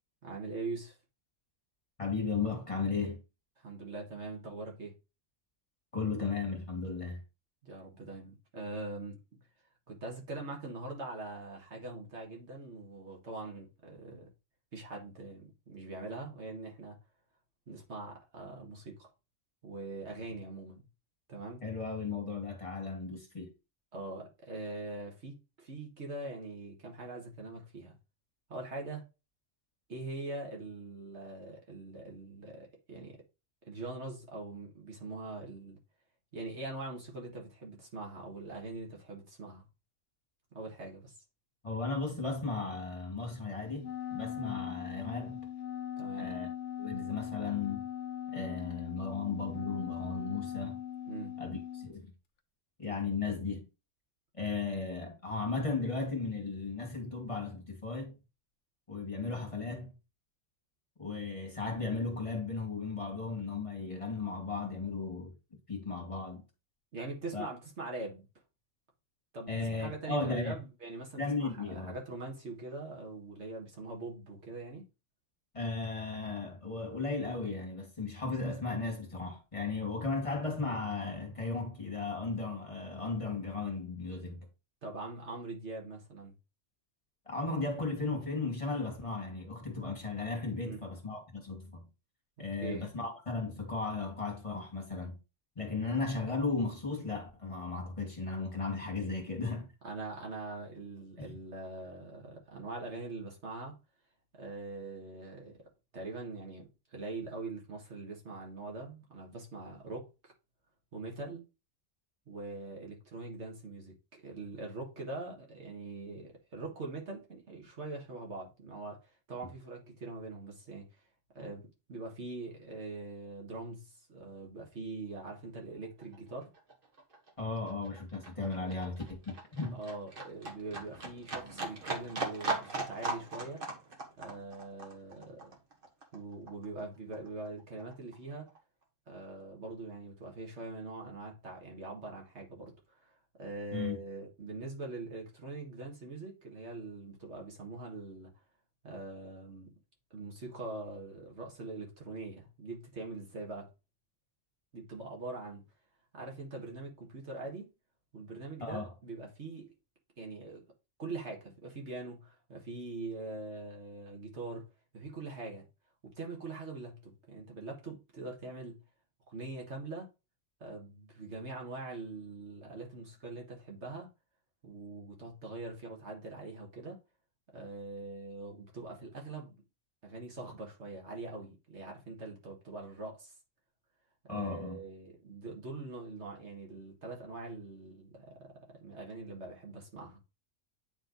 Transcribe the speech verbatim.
عامل ايه يا يوسف؟ حبيبي يا مبارك، عامل ايه؟ الحمد لله تمام، انت اخبارك ايه؟ كله تمام الحمد لله. يا رب دايما. أم، كنت عايز اتكلم معاك النهارده على حاجه ممتعه جدا، وطبعا أه، مفيش حد مش بيعملها، وهي ان احنا نسمع أه، موسيقى واغاني عموما. تمام. حلو قوي الموضوع ده، تعالى ندوس فيه. اه آه، في في كده يعني كام حاجه عايز اكلمك فيها. اول حاجه، ايه هي ال ال ال يعني الجانرز، او بيسموها ال يعني ايه انواع الموسيقى اللي انت بتحب تسمعها، او الاغاني اللي انت بتحب تسمعها؟ اول حاجه بس. هو انا بص بسمع آه، مصري عادي. بسمع آه، راب. تمام. آه، ويجز مثلا. آه، مروان بابلو، مروان موسى. امم. ابي يوسف. يعني الناس دي. آه، هو عامة دلوقتي من الناس التوب على سبوتيفاي، وبيعملوا حفلات. وساعات بيعملوا كولاب بينهم وبين بعضهم، ان هم يغنوا مع بعض، يعملوا بيت مع بعض. يعني بتسمع بتسمع راب؟ طب بتسمع حاجه اه تانية آه، غير ده الراب؟ يعني مثلا ده تسمع مينلي ح- اه حاجات رومانسي وكده، واللي هي بيسموها بوب وكده يعني؟ آه، قليل قوي يعني، بس مش حافظ اسماء ناس بصراحه يعني. وكمان ساعات بسمع كايروكي، ده اندر اندر جراوند ميوزك. طب عم عمرو دياب مثلا؟ عمرو دياب كل فين وفين، مش انا اللي بسمعه يعني، اختي بتبقى مشغلاه في البيت امم. فبسمعه كده صدفه. آه، اوكي. بسمعه مثلا في قاعه قاعه فرح مثلا. لكن ان انا اشغله مخصوص لا، ما ما اعتقدش ان انا ممكن اعمل حاجه زي كده. انا انا ال ال آه، انواع الاغاني اللي بسمعها، آه، تقريبا يعني قليل قوي اللي في مصر اللي بيسمع النوع ده. انا بسمع روك وميتال والكترونيك دانس ميوزك. ال- الروك ده يعني الروك والميتال يعني شويه شبه بعض، ما هو طبعا في فروقات كتيره ما بينهم، بس يعني آه، بيبقى فيه درامز، بيبقى فيه، عارف انت الالكتريك جيتار؟ اه اه، بشوف ناس بتعمل عليه على تيك توك. اه بيبقى بيبقى في شخص بيتكلم ب- بصوت عالي شوية، آه و- وبيبقى بيبقى, بيبقى الكلمات اللي فيها آه برضو يعني بتبقى فيها شوية من نوع أنواع التع... يعني بيعبر عن حاجة برضو. امم آه بالنسبة للإلكترونيك دانس ميوزك، اللي هي ال- بتبقى بيسموها ال- آه الموسيقى الرقص الإلكترونية، دي بتتعمل إزاي بقى؟ دي بتبقى عبارة عن، عارف انت برنامج كمبيوتر عادي، والبرنامج ده اه بيبقى فيه يعني كل حاجة، بيبقى فيه بيانو، بيبقى فيه آه، جيتار، بيبقى فيه كل حاجة، وبتعمل كل حاجة باللابتوب. يعني انت باللابتوب تقدر تعمل أغنية كاملة آه، بجميع أنواع الآلات الموسيقية اللي انت تحبها، وتقعد تغير فيها وتعدل عليها وكده. آه، وبتبقى في الأغلب أغاني صاخبة شوية عالية قوي، اللي هي عارف انت اللي بتبقى بتبقى للرقص. اه اه آه، د- دول النوع النوع- يعني الثلاث انواع ال- آه، من الاغاني اللي بقى بحب اسمعها.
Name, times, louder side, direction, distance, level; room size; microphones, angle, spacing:
voice 1, 0.2-1.0 3.6-4.9 7.6-9.2 9.9-14.3 14.7-17.0 17.7-19.1 19.6-20.9 21.3-21.6 23.9-27.9 28.5-29.1 29.9-33.2 33.7-35.8 36.3-39.6 40.5-41.2 46.0-46.3 51.1-51.3 66.9-68.3 69.3-74.9 84.8-86.3 90.6-90.8 92.4-92.9 99.8-103.8 104.3-105.6 105.9-110.3 110.9-111.4 112.3-120.9 121.4-126.5 128.6-128.7 129.7-133.6 134.2-135.6 136.1-138.5 139.1-148.3 148.8-149.7 150.1-153.7 154.7-155.6 156.1-157.7 158.1-159.7 160.2-160.7 161.0-164.7 164.9-165.7 166.0-168.8 169.3-170.1 170.6-174.1 174.6-177.0 177.5-179.5 180.0-183.3 184.2-190.2, right 3 dB, 65° right, 1.8 m, -43 dB
voice 2, 2.0-3.2 5.9-7.2 21.6-23.5 41.6-45.4 46.1-46.5 46.8-47.9 48.3-50.8 51.4-52.1 52.8-53.7 54.3-58.2 58.9-59.9 61.0-65.3 65.7-66.4 67.3-67.5 69.5-70.6 71.2-72.0 75.5-84.5 87.3-91.9 92.4-95.2 95.6-99.7 101.2-101.4 127.4-129.8 143.7-144.0 158.6-158.9 184.3-184.8, left 4 dB, 25° left, 2.0 m, -35 dB
Wind instrument woodwind instrument, 43.8-51.9, left 10 dB, 70° left, 1.1 m, -40 dB
Livestock farm animals working animals, 125.4-125.6 125.8-136.8 137.1-138.2 138.5-138.6, right 3 dB, 45° right, 1.5 m, -39 dB
9.1 x 3.3 x 3.9 m
omnidirectional pair, 1.3 m